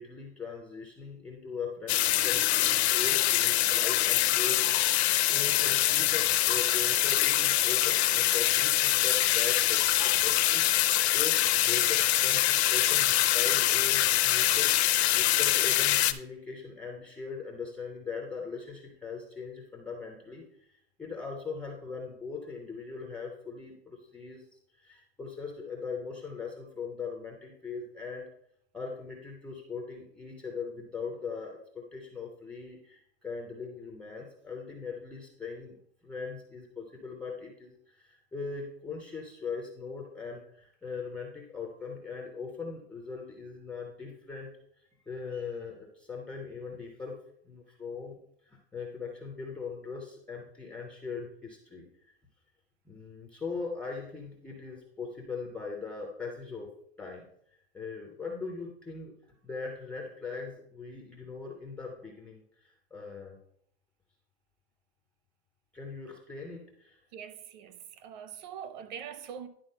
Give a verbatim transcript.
Italy transitioning into a friendship can feel so like and close. In some piece of adventure, it is open and facility that bad touch. But if post breakup becomes open tied in mutual respect, open communication, and shared understanding that the relationship has changed fundamentally, it also helps when both individuals have fully processed, processed the emotional lesson from the romantic phase and are committed to supporting each other without the expectation of rekindling romance. Ultimately, staying friends is possible, but it is a conscious choice, not an uh, romantic outcome, and often result is in a different, uh, sometimes even deeper f- from a connection built on trust, empathy, and shared history. Mm, so I think it is possible by the passage of time. Uh, what do you think that red flags we ignore in the beginning? Uh, can you explain it? Yes, yes. Uh, so uh, there are so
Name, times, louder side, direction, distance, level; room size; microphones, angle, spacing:
voice 1, 0.0-9.9 10.2-10.7 11.1-24.5 24.7-28.3 28.7-35.8 36.0-44.5 45.1-47.2 47.4-48.2 48.4-52.1 52.9-56.7 57.0-57.3 57.7-59.1 59.4-63.4 65.7-67.0, left 5 dB, 5° left, 0.3 m, -40 dB
sound 1, 1.9-16.1, left 13 dB, 80° left, 0.7 m, -24 dB
voice 2, 67.1-69.5, right 8 dB, 45° right, 0.8 m, -43 dB
10.5 x 3.8 x 5.2 m
supercardioid pair, 160°, 32 cm